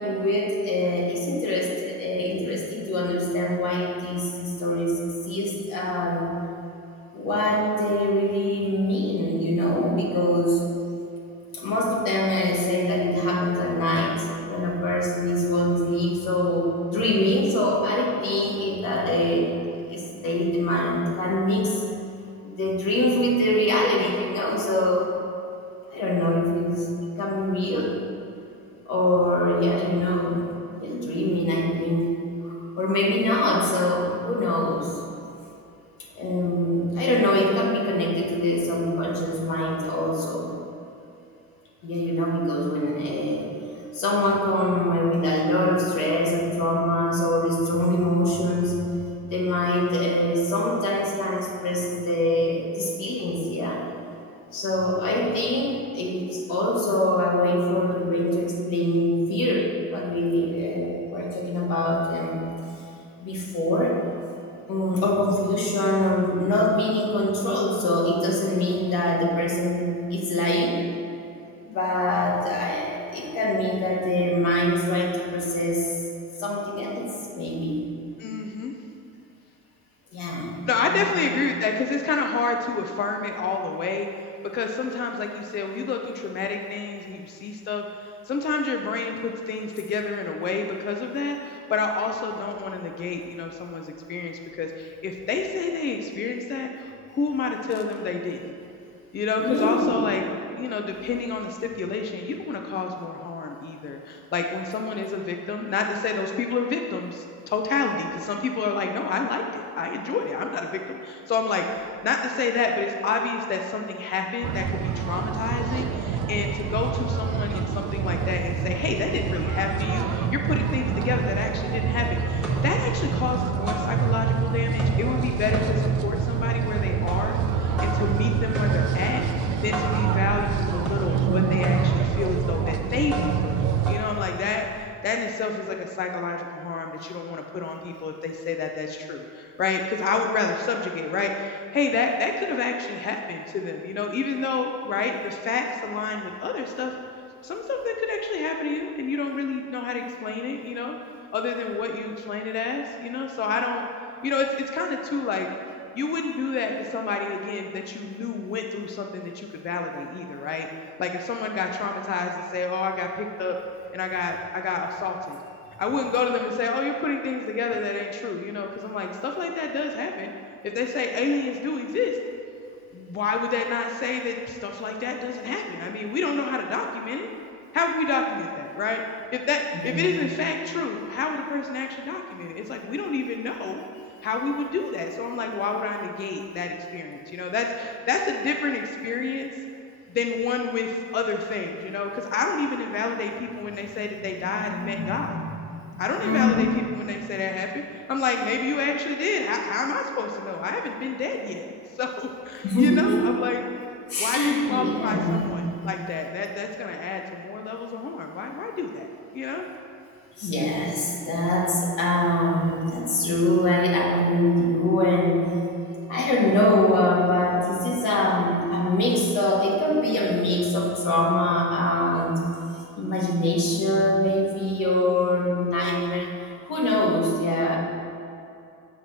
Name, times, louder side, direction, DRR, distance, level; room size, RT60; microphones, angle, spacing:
voice 1, 0.0-6.3 7.1-10.6 11.5-19.5 19.9-21.8 22.4-25.1 25.9-26.8 27.2-28.0 28.9-30.4 30.7-32.2 32.4-34.9 36.1-40.5 41.8-43.5 43.9-48.8 49.2-53.9 54.5-62.4 63.2-64.0 64.7-70.8 71.7-75.9 76.4-77.8 80.1-80.5 80.9-81.2 99.4-100.0 179.8-180.0 194.1-194.3 194.6-195.4 195.9-196.7 202.6-203.1 204.1-205.5 210.4-215.5 216.1-222.4 222.9-226.3 226.6-227.8, left 1 dB, 80° left, -2 dB, 1.7 m, -24 dB
voice 2, 72.1-72.5 78.2-78.7 80.7-84.1 84.5-98.5 99.1-100.2 100.6-129.2 129.6-133.6 133.9-146.9 147.4-151.0 151.3-153.8 154.2-155.5 155.9-160.7 161.0-163.6 163.9-165.4 165.8-170.3 170.6-172.2 172.9-177.3 177.7-179.0 179.3-183.8 184.2-189.5 190.1-195.4 196.0-201.6 202.0-203.6 204.2-209.1 209.3-209.7, left 5 dB, 30° left, 4 dB, 0.5 m, -28 dB
sound 1, 114.4-134.0, right 7 dB, 65° right, 0.6 m, -26 dB
sound 2, 120.9-121.0 121.3-121.9 122.2-124.4 124.7-134.8, right 3 dB, ahead, 1.1 m, -31 dB
7.6 x 5.9 x 4.1 m, 2.7 s
cardioid pair, 125°, 33 cm